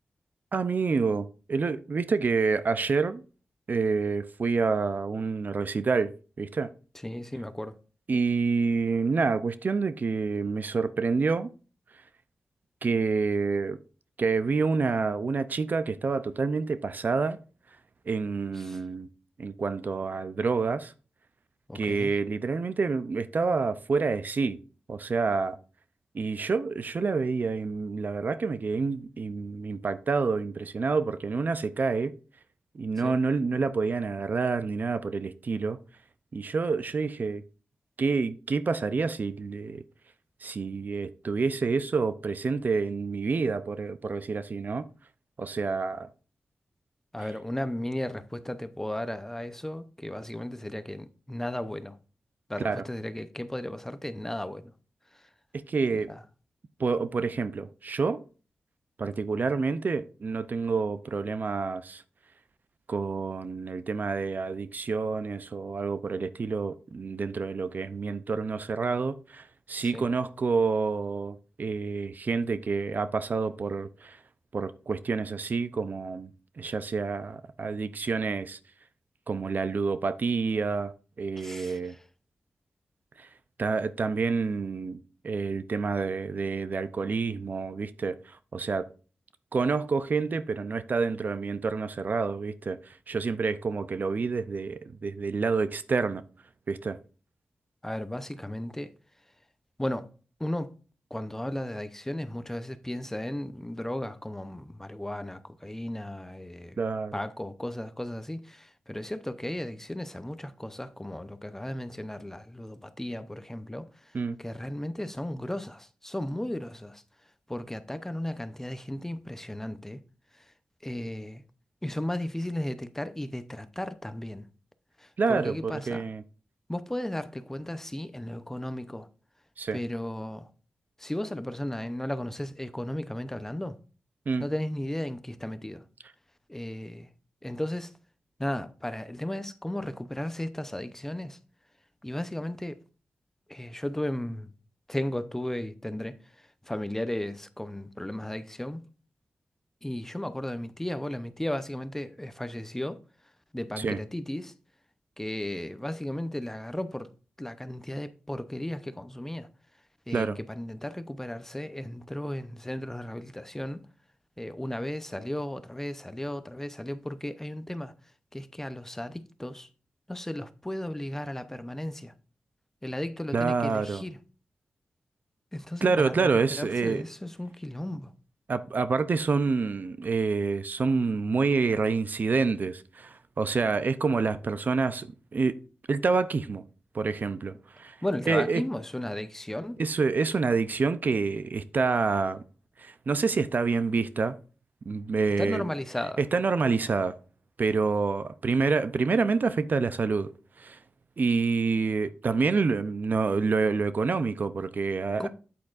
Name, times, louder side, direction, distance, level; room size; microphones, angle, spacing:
voice 1, 0.5-3.2 3.7-6.7 8.1-11.5 12.8-13.8 14.2-17.4 18.1-19.1 19.4-20.9 21.7-24.6 24.9-25.6 26.1-32.1 32.7-35.8 36.3-37.4 38.0-39.8 40.4-44.8 45.4-46.1 52.6-52.8 55.7-56.1 56.8-58.2 59.0-62.0 62.9-74.2 74.5-76.3 76.6-78.6 79.3-80.9 81.2-81.9 83.2-83.3 83.6-85.0 85.2-88.2 88.5-88.9 89.5-96.2 96.7-97.0 106.8-107.2 114.1-114.4 125.2-126.2 129.6-129.8 134.3-134.4 153.8-154.0 160.1-160.4 173.3-174.0 175.8-177.0 178.5-185.1 185.3-185.5 185.9-186.6 186.9-188.0 188.3-188.6 189.8-192.4 192.8-194.3 194.9-195.6 196.2-197.2 197.6-200.3 200.6-200.8 201.2-205.3, right 4 dB, 50° right, 0.5 m, -28 dB
voice 2, 7.0-7.8 18.6-18.8 21.7-22.2 33.0-33.2 47.1-52.0 52.5-54.7 55.1-55.3 55.9-56.2 69.8-70.1 81.4-82.0 97.8-98.9 99.8-100.1 100.4-100.7 101.1-106.8 107.1-117.0 117.5-120.0 120.3-120.5 120.8-121.4 121.8-124.5 125.0-126.0 126.7-129.1 129.7-130.5 131.0-133.8 134.4-135.8 136.5-137.1 137.4-137.9 138.4-141.4 142.0-142.8 143.5-144.5 144.9-148.8 149.8-153.0 153.5-154.5 155.2-157.1 157.4-159.5 160.1-163.9 164.4-167.9 168.3-169.7 170.1-172.1 172.8-174.2 175.5-178.1 188.0-189.8 195.4-196.2 205.2-205.3, left 1 dB, 10° left, 0.7 m, -35 dB
8.5 x 8.3 x 2.5 m
cardioid pair, 80°, 4 cm